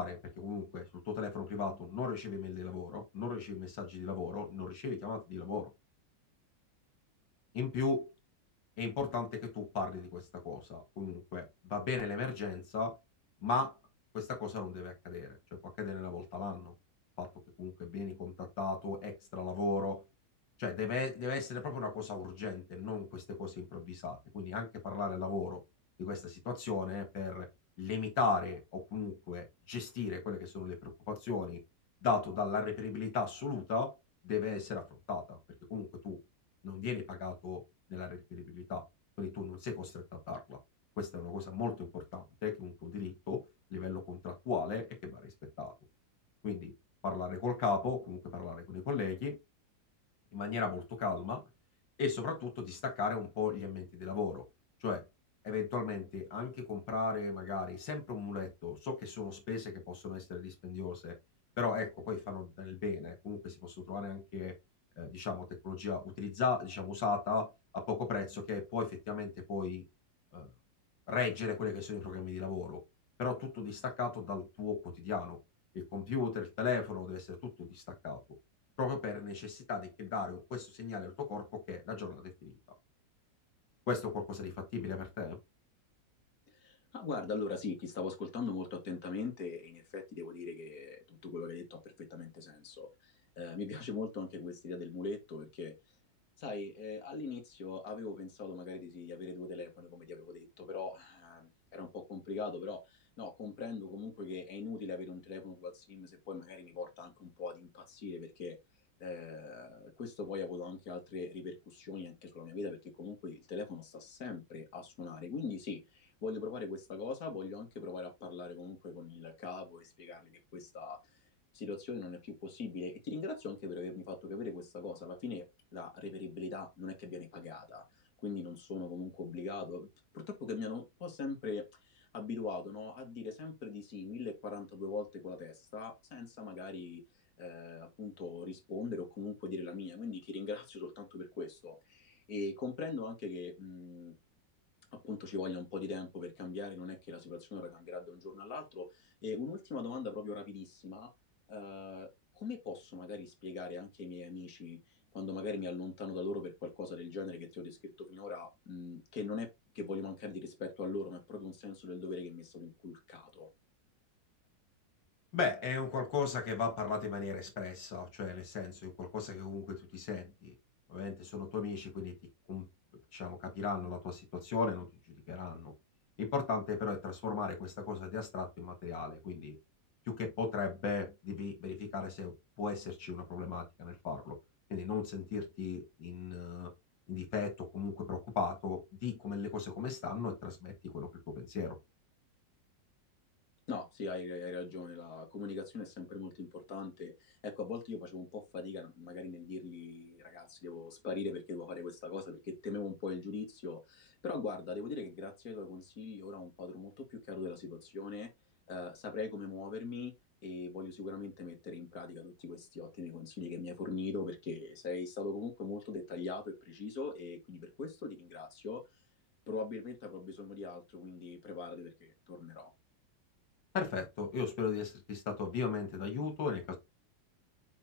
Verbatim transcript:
perché comunque sul tuo telefono privato non ricevi mail di lavoro, non ricevi messaggi di lavoro, non ricevi chiamate di lavoro. In più è importante che tu parli di questa cosa. Comunque va bene l'emergenza, ma questa cosa non deve accadere, cioè può accadere una volta l'anno, il fatto che comunque vieni contattato, extra lavoro, cioè deve, deve essere proprio una cosa urgente, non queste cose improvvisate. Quindi anche parlare al lavoro di questa situazione per limitare o comunque gestire quelle che sono le preoccupazioni dato dalla reperibilità assoluta deve essere affrontata, perché comunque tu non vieni pagato nella reperibilità, quindi tu non sei costretto a darla. Questa è una cosa molto importante, che è un tuo diritto a livello contrattuale e che va rispettato. Quindi parlare col capo, comunque parlare con i colleghi in maniera molto calma e soprattutto distaccare un po' gli ambienti di lavoro, cioè eventualmente anche comprare magari sempre un muletto. So che sono spese che possono essere dispendiose, però ecco, poi fanno del bene. Comunque si possono trovare anche eh, diciamo tecnologia utilizzata, diciamo usata a poco prezzo, che può effettivamente poi eh, reggere quelli che sono i programmi di lavoro, però tutto distaccato dal tuo quotidiano. Il computer, il telefono, deve essere tutto distaccato, proprio per necessità di dare questo segnale al tuo corpo che la giornata è finita. Questo è qualcosa di fattibile per te? Ah, guarda, allora sì, ti stavo ascoltando molto attentamente e in effetti devo dire che tutto quello che hai detto ha perfettamente senso. Eh, mi piace molto anche questa idea del muletto, perché sai, eh, all'inizio avevo pensato magari di, sì, di avere due telefoni, come ti avevo detto, però eh, era un po' complicato, però no, comprendo comunque che è inutile avere un telefono dual sim se poi magari mi porta anche un po' ad impazzire, perché eh, questo poi ha avuto anche altre ripercussioni anche sulla mia vita, perché comunque il telefono sta sempre a suonare. Quindi sì, voglio provare questa cosa, voglio anche provare a parlare comunque con il capo e spiegargli che questa situazione non è più possibile, e ti ringrazio anche per avermi fatto capire questa cosa. Alla fine la reperibilità non è che viene pagata, quindi non sono comunque obbligato. Purtroppo che mi hanno un po' sempre abituato, no, a dire sempre di sì mille e quarantadue volte con la testa, senza magari eh, appunto rispondere o comunque dire la mia, quindi ti ringrazio soltanto per questo. E comprendo anche che mh, appunto ci voglia un po' di tempo per cambiare, non è che la situazione ora cambierà da un giorno all'altro. E un'ultima domanda proprio rapidissima: uh, come posso magari spiegare anche ai miei amici, quando magari mi allontano da loro per qualcosa del genere che ti ho descritto finora, mh, che non è che voglio mancare di rispetto a loro, ma è proprio un senso del dovere che mi è stato inculcato? Beh, è un qualcosa che va parlato in maniera espressa, cioè nel senso è un qualcosa che comunque tu ti senti. Ovviamente sono tuoi amici, quindi ti, diciamo, capiranno la tua situazione e non ti giudicheranno. L'importante però è trasformare questa cosa di astratto in materiale, quindi più che potrebbe devi verificare se può esserci una problematica nel farlo. Quindi non sentirti in, in difetto o comunque preoccupato, di come le cose come stanno e trasmetti quello che è il tuo pensiero. No, sì, hai, hai ragione, la comunicazione è sempre molto importante. Ecco, a volte io facevo un po' fatica magari nel dirgli: ragazzi, devo sparire perché devo fare questa cosa, perché temevo un po' il giudizio. Però guarda, devo dire che grazie ai tuoi consigli ora ho un quadro molto più chiaro della situazione, eh, saprei come muovermi e voglio sicuramente mettere in pratica tutti questi ottimi consigli che mi hai fornito, perché sei stato comunque molto dettagliato e preciso e quindi per questo ti ringrazio. Probabilmente avrò bisogno di altro, quindi preparati perché tornerò. Perfetto, io spero di esserti stato vivamente d'aiuto e nel caso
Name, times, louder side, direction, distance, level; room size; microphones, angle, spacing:
voice 1, 0.0-5.7 7.5-8.1 8.8-13.0 13.4-13.7 14.1-16.7 17.2-17.3 17.6-20.0 20.6-25.6 26.0-27.5 27.8-31.6 32.0-33.9 34.2-35.4 35.7-36.2 36.6-37.6 37.9-38.8 39.2-40.6 41.0-43.4 43.7-45.7 46.4-46.7 47.0-49.4 50.3-51.4 52.0-54.5 54.8-55.0 55.4-61.2 61.6-64.5 65.0-69.8 70.3-70.5 71.1-72.8 73.2-75.4 75.7-78.2 78.8-82.5 83.9-85.4 165.3-170.5 170.9-172.2 172.5-172.7 173.1-174.9 175.3-175.7 176.2-179.6 180.1-184.4 184.7-186.7 187.1-191.8 223.7-226.8, left 5 dB, 80° left, 2.4 m, -37 dB
voice 2, 86.5-95.7 96.4-108.6 109.0-121.0 121.5-125.4 125.7-127.8 128.2-129.9 130.1-137.0 137.4-144.1 144.9-151.1 151.5-152.1 152.4-154.8 155.1-159.5 159.8-163.5 193.7-208.3 208.7-210.1 210.4-218.8 219.5-222.7, left 4 dB, 55° left, 2.2 m, -41 dB
9.6 x 3.8 x 2.9 m
omnidirectional pair, 2.0 m